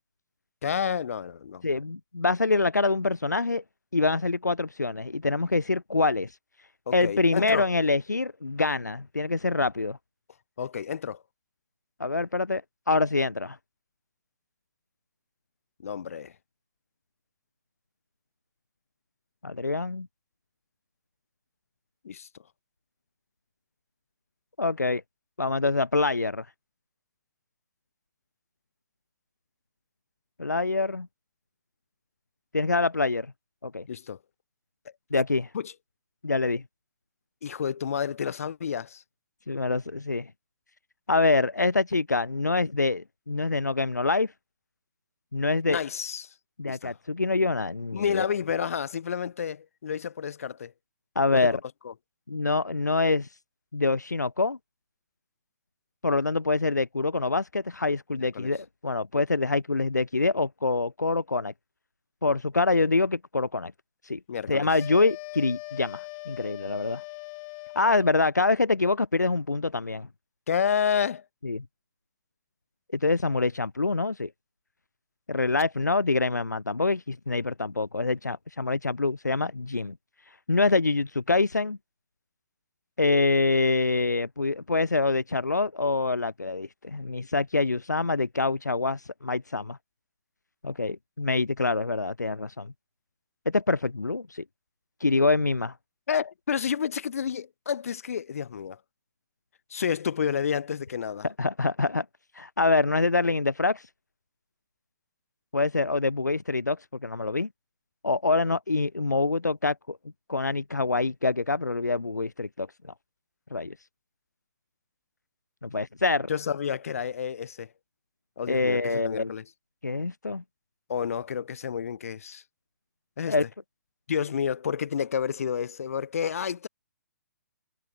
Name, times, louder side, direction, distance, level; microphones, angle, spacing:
voice 1, 0.6-1.7 6.9-7.7 10.6-11.2 15.8-16.3 22.0-22.3 33.9-34.2 35.5-35.7 37.4-39.0 45.7-46.3 46.7-47.0 47.9-50.7 51.3-51.5 51.8-51.9 58.3-58.5 64.3-64.7 70.5-71.2 96.1-98.8 99.7-101.3 116.3-117.7 118.4-119.4 120.9-122.4 123.2-123.4 124.1-126.7, left 7 dB, 55° left, 0.8 m, -30 dB
voice 2, 1.6-3.6 3.9-6.4 6.9-10.0 12.0-12.6 12.9-13.6 19.4-20.1 24.6-25.0 25.4-26.5 30.4-31.1 32.5-33.3 33.6-33.9 35.1-35.5 36.2-36.6 39.5-40.3 41.1-44.3 45.3-45.8 46.6-48.3 51.2-51.6 52.3-53.3 53.7-54.6 56.0-61.5 62.2-63.7 64.0-64.2 64.5-67.0 67.8-70.1 71.4-71.6 72.9-74.3 75.3-80.0 80.5-81.8 83.0-89.8 90.6-92.7 93.5-94.4 95.0-95.7 101.2-102.1 102.3-103.9 105.5-107.5 108.0-110.0 110.3-112.7 113.5-113.7 115.6-116.3 118.5-119.3 119.8-120.4 123.3-123.4, left 3 dB, 90° left, 0.5 m, -25 dB
sound 1, 64.8-68.3, left 39 dB, 25° left, 0.6 m, -41 dB
figure-of-eight pair, 130°, 9 cm